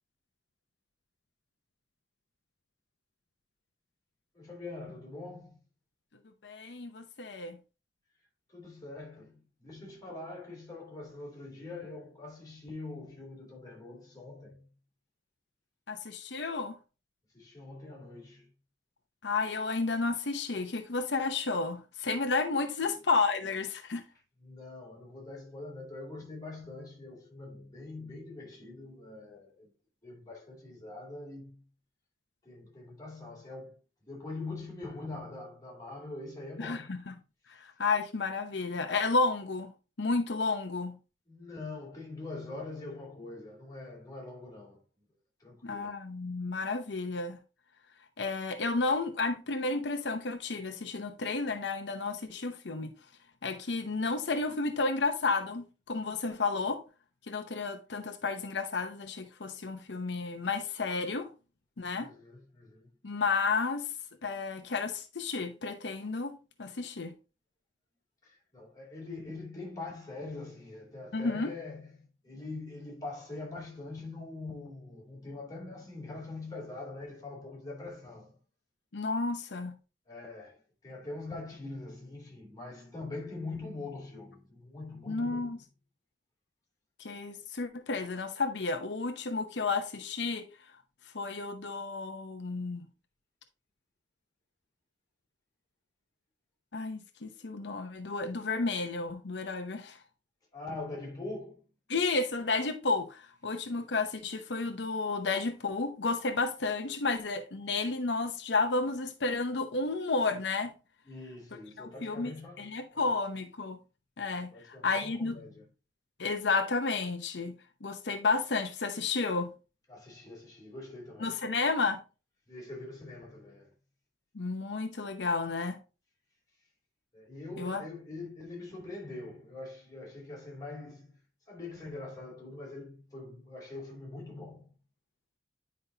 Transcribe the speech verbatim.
Oi, Fabiana, tudo bom? Tudo bem, e você? Tudo certo. Deixa eu te falar que a gente estava conversando outro dia. Eu assisti o filme do Thunderbolts ontem. Assistiu? Assisti ontem à noite. Ah, eu ainda não assisti. O que que você achou? Sem me dar muitos spoilers. Não, eu não vou dar spoiler, né? Então, eu gostei bastante. O filme é bem, bem divertido. É, deu bastante risada e tem, tem muita ação. Assim, é um- depois de muito filme ruim da, da, da Marvel, esse aí é bom. Ai, que maravilha. É longo? Muito longo? Não, tem duas horas e alguma coisa. Não é, não é longo, não. Tranquilo. Ah, maravilha. É, eu não. A primeira impressão que eu tive assistindo o trailer, né? Eu ainda não assisti o filme. É que não seria um filme tão engraçado, como você falou, que não teria tantas partes engraçadas. Achei que fosse um filme mais sério, né? Uhum, uhum. Mas é, quero assistir, pretendo assistir. Não, é- ele, ele tem partes sérias, assim, até, Uhum. até ele, ele passeia bastante num, num tema até assim, relativamente pesado, né? Ele fala um pouco de depressão. Nossa, É, tem até uns gatilhos, assim, enfim, mas também tem muito humor no filme. Muito, muito humor. nossa, que surpresa, não sabia. O último que eu assisti foi o do. Ai, esqueci o nome, do, do vermelho, do herói vermelho. Ah, o Deadpool? Isso, Deadpool. O último que eu assisti foi o do Deadpool. Gostei bastante, mas é- nele nós já vamos esperando um humor, né? Isso, Porque isso. É o praticamente filme, uma, ele é é, cômico. É. praticamente uma Aí, no- comédia. exatamente. Gostei bastante. Você assistiu? Assisti, assisti, gostei No também. cinema? Esse eu vi no cinema também. É. Muito legal, né? E eu, Eu, a- eu- ele, ele me surpreendeu. Eu achei, eu achei que ia ser mais. Sabia que ia ser engraçado tudo, mas ele foi, eu achei o filme muito bom.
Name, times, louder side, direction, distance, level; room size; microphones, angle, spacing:
voice 1, 4.3-5.6 8.5-14.7 17.3-18.5 22.8-22.9 24.4-29.7 30.0-31.6 32.4-33.8 34.1-37.0 37.5-37.7 41.3-44.8 45.4-45.9 62.0-62.9 68.2-78.4 80.1-85.6 100.5-101.6 111.0-113.1 114.5-115.7 119.9-121.4 122.5-123.7 127.1-131.2 131.5-134.7, left 2 dB, 20° left, 2.9 m, -43 dB
voice 2, 6.4-7.6 15.9-16.8 19.2-24.0 36.6-37.1 37.5-39.7 40.0-40.9 45.6-47.4 48.2-52.9 53.4-56.8 57.3-61.3 61.8-62.1 63.0-63.9 64.2-66.3 66.6-67.1 71.1-71.5 78.9-79.7 85.1-85.6 87.0-90.5 91.1-92.8 96.7-100.0 101.9-110.7 111.8-112.3 112.6-113.8 114.2-115.4 116.2-117.5 117.8-119.5 121.2-122.0 124.3-125.8 127.6-127.8, left 3 dB, 80° left, 0.8 m, -32 dB
9.8 x 5.3 x 2.7 m
head